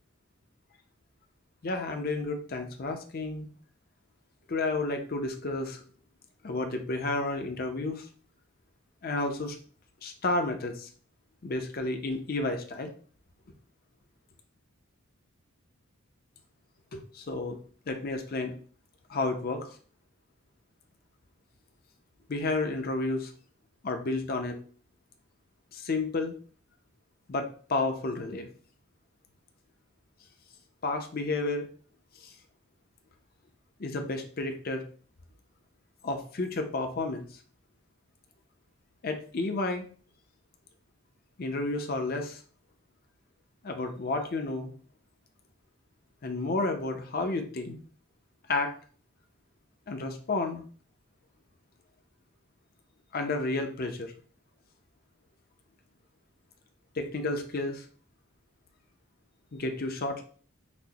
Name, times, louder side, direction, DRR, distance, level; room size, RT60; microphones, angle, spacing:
voice 1, 1.6-3.5 4.5-5.8 6.4-8.0 9.0-9.6 10.0-10.9 11.4-12.9 16.9-17.6 17.9-18.5 19.1-19.7 22.3-23.3 23.8-24.5 25.7-26.3 27.3-28.5 30.8-31.7 32.2-32.3 33.8-34.8 36.0-37.3 39.0-39.9 41.4-42.4 43.6-44.7 46.2-47.8 48.5-48.7 49.9-50.6 53.1-54.1 57.0-57.8 59.5-60.2, left 2 dB, 45° left, 5 dB, 0.5 m, -31 dB
6.0 x 2.1 x 2.8 m, 0.43 s
head